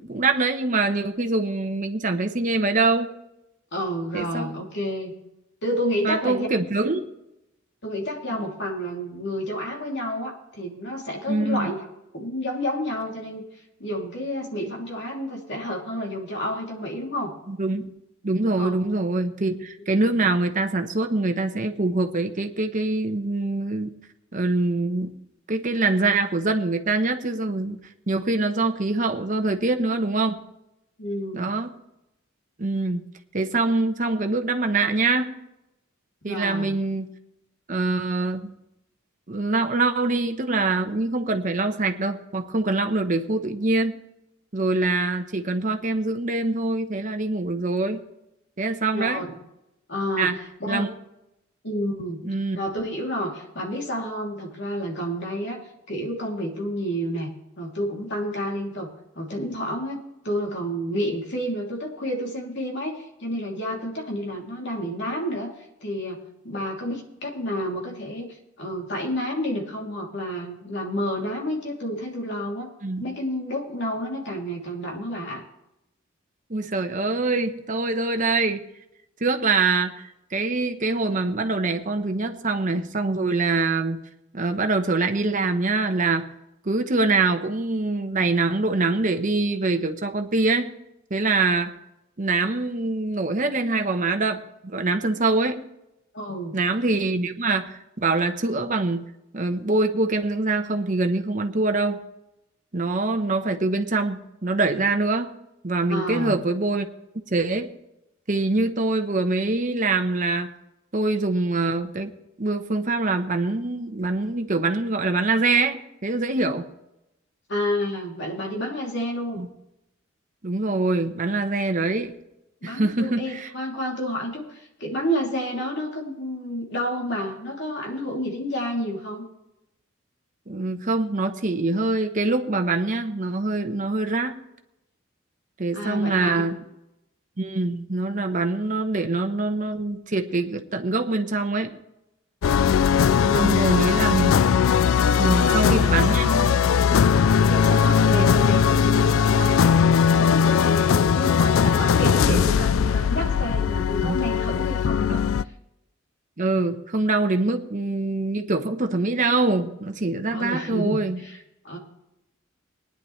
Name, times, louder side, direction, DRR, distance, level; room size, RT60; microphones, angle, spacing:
voice 1, 0.0-3.1 4.1-4.5 6.0-7.0 11.3-11.7 17.5-17.9 18.2-23.9 24.3-25.1 25.5-27.8 28.1-30.4 31.3-31.7 32.6-33.0 33.3-35.3 36.2-37.1 37.7-38.5 39.3-43.9 44.5-48.0 48.6-49.2 50.2-50.4 50.7-50.9 52.2-52.6 72.8-73.1 76.5-78.6 79.2-84.0 84.3-86.3 86.6-90.7 91.1-91.7 92.2-95.6 96.5-99.1 99.3-102.0 102.7-105.3 105.6-106.9 107.3-107.7 108.3-110.5 110.9-116.6 119.4-119.5 120.4-122.1 122.6-123.5 130.5-134.3 135.6-136.6 137.4-141.7 143.3-144.3 145.2-146.3 148.1-148.3 152.3-152.4 154.0-154.2 155.1-155.2 156.4-161.2, right 3 dB, 40° right, 6 dB, 1.0 m, -24 dB
voice 2, 3.7-5.1 5.6-6.5 7.8-11.8 12.1-13.4 13.8-17.4 18.6-18.8 20.1-20.3 31.0-31.5 36.3-36.7 48.9-49.4 49.9-50.9 51.6-52.2 52.5-57.3 57.6-58.9 59.1-65.5 65.8-72.7 73.0-75.4 96.1-96.5 105.9-106.4 117.5-119.4 122.6-129.3 135.7-136.5 143.1-144.0 145.1-146.5 146.9-149.8 150.1-155.2 160.3-161.4 161.6-161.8, equal, 60° left, -1 dB, 3.0 m, -30 dB
sound 1, 142.4-155.4, left 7 dB, 80° left, 0.4 m, -19 dB
20.0 x 10.5 x 3.2 m, 0.87 s
head